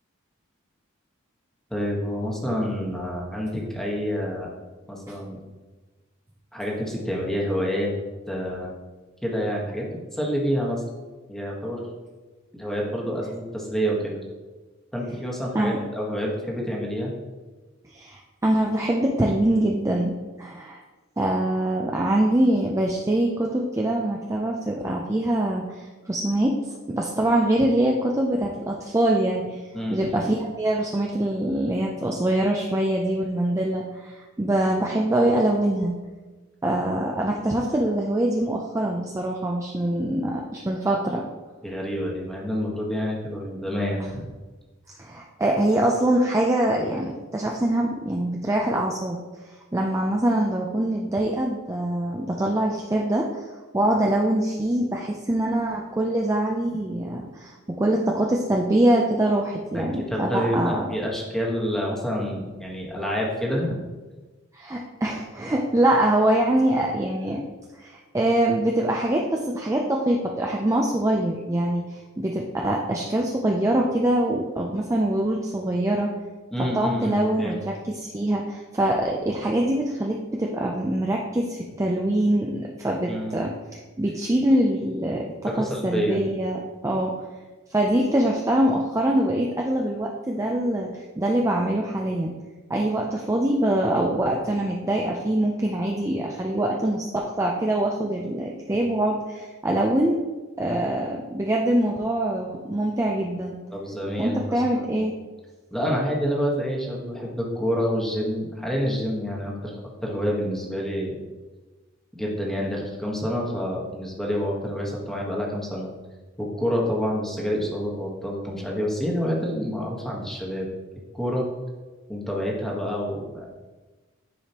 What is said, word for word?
طيب هو مثلا عندك أي مثلا حاجات نفسك تعمليها، هوايات آه، كده يعني حاجات تتسلي بيها مثلا. هي يعتبر الهوايات برضو أساس التسلية وكده. فأنت في مثلا حاجات أنا أو هوايات بتحبي تعمليها؟ أنا بحب التلوين جدا. آه عندي بشتري كتب كده من مكتبة بتبقى فيها رسومات، بس طبعا غير اللي هي الكتب بتاعت الأطفال يعني. بتبقى فيها اللي هي الرسومات اللي هي بتبقى صغيرة شوية دي والمندلة. ب- بحب أوي ألونها. آه أنا اكتشفت الهواية دي مؤخرا بصراحة، مش من مش من فترة. دي غريبة دي، مع إن المفروض يعني تبقى من زمان. آه، هي اصلا حاجه يعني اكتشفت انها يعني بتريح الاعصاب. لما مثلا بكون متضايقه ب- بطلع الكتاب ده واقعد الون فيه، بحس ان انا كل زعلي آه، وكل الطاقات السلبيه كده راحت يعني، الكتاب ده فلا بيبقى آه، فيه أشكال مثلا يعني ألعاب كده؟ لا هو يعني يعني آه، بتبقى حاجات، بس حاجات دقيقة، بتبقى حجمها صغير يعني. بتبقى أشكال صغيرة كده و- أو مثلا ورود صغيرة. فبتقعد امم تلون فهمت. وتركز فيها. فالحاجات دي بتخليك بتبقى مركز في التلوين، فبت مم. بتشيل ال- الطاقة طاقة سلبية. السلبية. اه. فدي اكتشفتها مؤخرا، وبقيت أغلب الوقت ده ال- ده اللي بعمله حاليا. اي وقت فاضي ب... او وقت انا متضايقه فيه، ممكن عادي اخليه وقت مستقطع كده واخد الكتاب واقعد الون. آه، بجد الموضوع ممتع جدا. طب وانت زمان بتعمل مثلا. ايه؟ لا انا عادي، انا بقى زي اي شاب بحب الكوره والجيم. حاليا الجيم يعني اكتر اكتر هوايه بالنسبه لي جدا، يعني داخل في كام سنه، فبالنسبه لي هو اكتر هوايه ثابته معايا بقالها كام سنه. والكوره طبعا بس جالي اصابه فبطلت ومش عارف ايه، بس هي الهوايات المعروفه عند الشباب الكوره ومتابعتها بقى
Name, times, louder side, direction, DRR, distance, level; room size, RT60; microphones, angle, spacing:
voice 1, 1.7-4.5 4.9-5.4 6.5-7.9 8.3-8.7 9.2-10.8 11.3-11.8 12.5-14.2 14.9-17.1 29.7-30.1 41.6-44.1 59.7-63.8 76.5-77.6 83.1-83.5 85.5-86.2 103.7-105.1 105.7-109.7 110.0-111.2 112.1-115.9 116.4-120.7 121.2-121.5 122.1-123.5, equal, ahead, -3 dB, 1.2 m, -28 dB
voice 2, 17.9-20.8 21.2-25.8 26.1-26.6 26.9-29.6 29.9-35.9 36.6-41.2 45.0-49.2 49.7-53.4 53.7-60.9 64.5-67.4 67.8-76.1 76.6-83.5 84.0-87.1 87.7-92.3 92.7-100.2 100.6-103.6 104.2-105.2, right 1 dB, 15° right, -1 dB, 0.5 m, -24 dB
9.8 x 4.9 x 2.9 m, 1.3 s
head